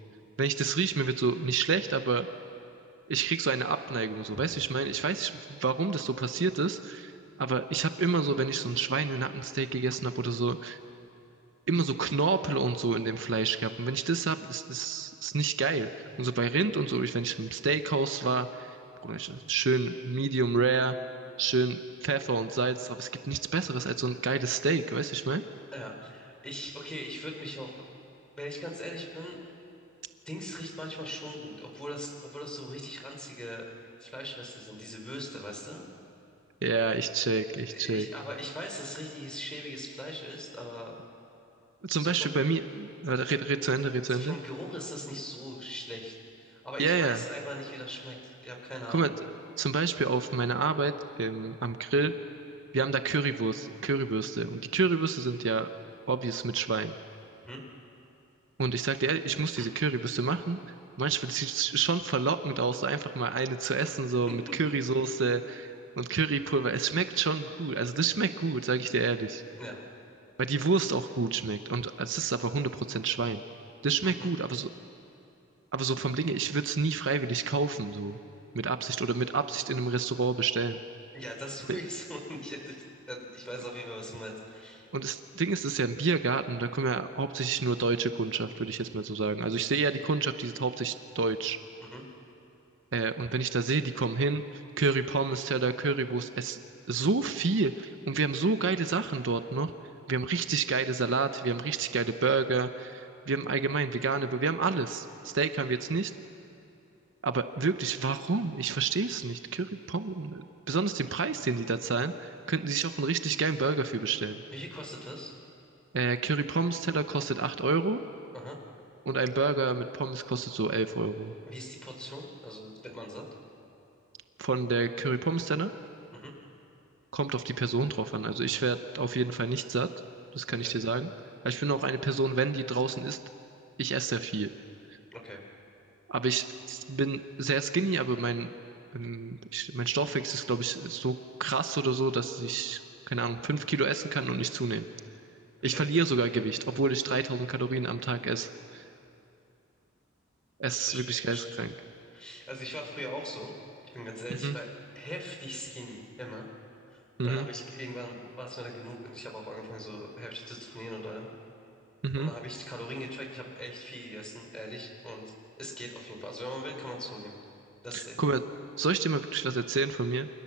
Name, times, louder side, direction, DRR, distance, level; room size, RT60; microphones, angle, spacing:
voice 1, 0.4-2.3 3.1-7.1 7.4-10.8 11.7-18.7 19.0-21.0 21.4-25.4 36.6-38.1 41.8-44.4 46.8-47.2 48.9-49.1 49.6-52.1 52.7-55.7 56.1-56.9 58.6-60.6 61.0-69.4 70.4-73.4 73.8-74.7 75.7-78.2 78.5-80.8 81.7-81.8 84.9-91.6 92.9-96.6 96.9-99.7 100.1-106.1 107.2-114.4 115.9-118.0 119.1-121.3 124.4-125.7 127.1-129.9 130.3-131.1 131.4-133.2 133.8-134.5 136.1-138.5 138.9-142.8 143.1-144.9 145.6-148.8 150.6-151.7 154.3-154.6 157.2-157.5 162.0-162.3 167.9-168.4 168.8-170.3, right 4 dB, 65° right, 10 dB, 0.8 m, -29 dB
voice 2, 25.7-27.8 28.4-29.4 30.3-33.7 34.0-35.8 37.7-41.0 42.0-42.3 44.1-46.1 46.4-49.1 57.4-57.6 59.6-59.7 64.6-64.7 69.6-69.8 74.0-74.3 81.1-84.9 91.8-92.0 114.5-115.4 118.3-118.6 121.5-123.2 126.1-126.3 130.6-130.7 135.1-135.4 145.7-145.8 150.9-151.5 152.1-153.5 153.9-154.7 155.0-156.5 156.9-161.3 162.2-167.3 167.8-168.2, equal, 5° left, 1 dB, 4.1 m, -41 dB
29.5 x 26.0 x 7.3 m, 2.7 s
head